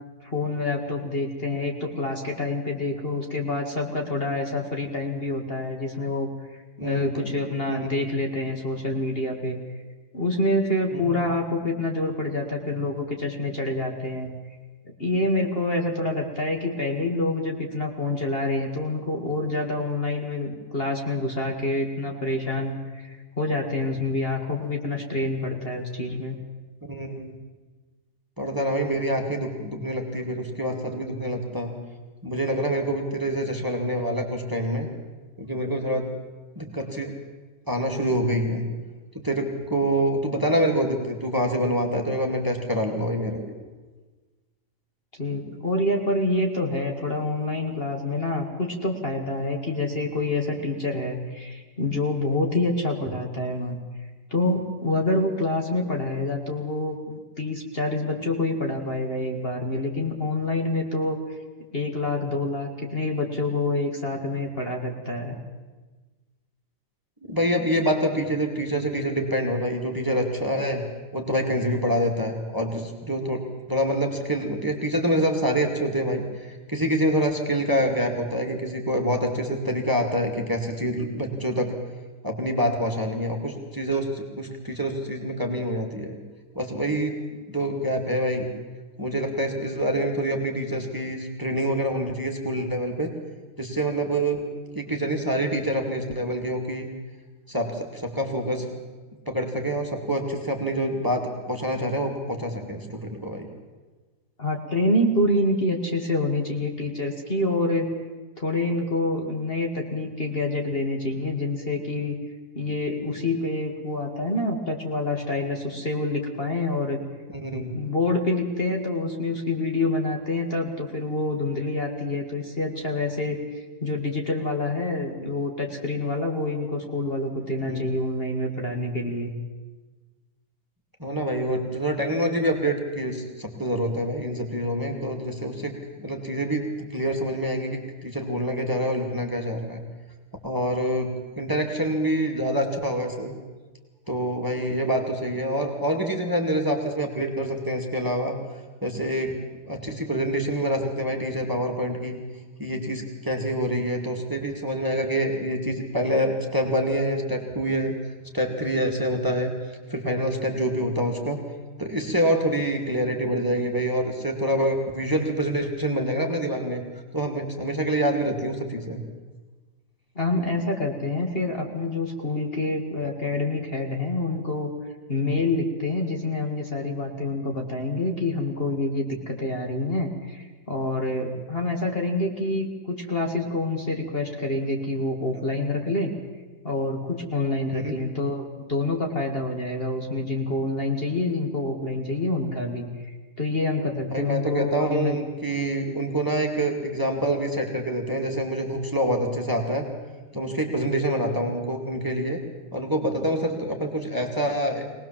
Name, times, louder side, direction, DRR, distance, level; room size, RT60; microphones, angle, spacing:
voice 1, 0.2-9.6 10.1-14.3 15.0-26.4 45.2-53.8 54.3-61.2 61.7-65.4 104.4-107.9 108.4-112.2 112.6-117.0 117.7-129.3 170.2-174.7 175.1-186.1 186.6-192.9 193.4-195.2, left 2 dB, 35° left, 2 dB, 2.4 m, -27 dB
voice 2, 6.8-7.3 7.7-8.1 10.9-11.0 26.9-27.3 28.4-31.7 32.2-34.9 35.4-36.1 36.6-37.1 37.7-38.7 39.1-43.5 67.2-70.8 71.1-73.4 73.7-81.7 82.2-86.2 86.5-88.5 89.0-93.2 93.6-96.9 97.5-98.8 99.3-103.5 117.3-117.7 127.5-128.1 131.0-139.8 140.4-141.1 141.4-143.3 144.1-148.4 148.8-152.2 152.6-158.0 158.3-159.5 159.9-161.4 161.8-166.8 167.1-169.0 175.3-175.4 187.7-188.0 194.1-199.9 200.3-202.4 202.7-204.8, right 1 dB, 10° right, 2 dB, 2.3 m, -26 dB
23.0 x 19.0 x 7.5 m, 1.3 s
omnidirectional pair, 1.7 m